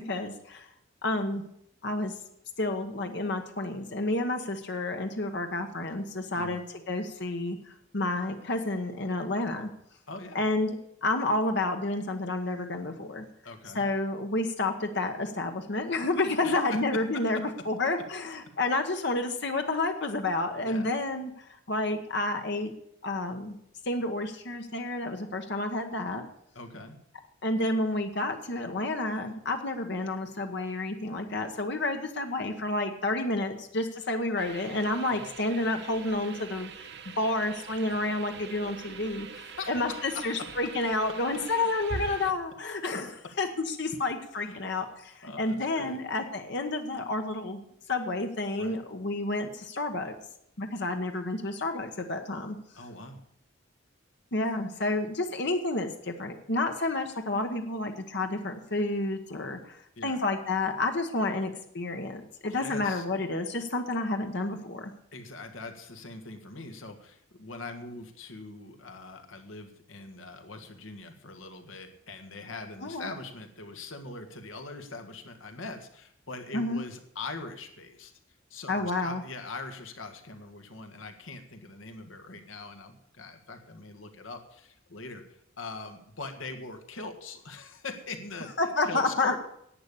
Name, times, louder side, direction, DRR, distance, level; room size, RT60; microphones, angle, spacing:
voice 1, 0.1-0.7 1.0-1.4 1.8-2.1 2.6-7.6 7.9-9.7 10.3-10.7 11.0-13.2 13.7-22.7 23.0-23.6 23.8-26.3 27.4-36.9 37.2-47.6 47.9-50.1 50.6-52.6 54.3-64.9 72.8-73.1 76.5-76.8 78.7-79.2 88.6-89.4, left 2 dB, 60° left, 5 dB, 1.1 m, -30 dB
voice 2, 10.1-10.4 13.4-13.8 16.4-17.2 20.6-20.9 26.6-27.0 35.1-35.2 39.6-40.2 44.4-44.6 45.2-46.0 48.6-48.8 52.8-53.2 60.0-60.2 62.5-63.1 65.1-78.1 78.5-85.2 85.6-88.5 88.8-89.4, left 3 dB, 80° left, 7 dB, 1.8 m, -42 dB
sound 1, 34.4-42.3, right 4 dB, 55° right, 1.0 m, -43 dB
11.0 x 8.7 x 8.3 m, 0.74 s
head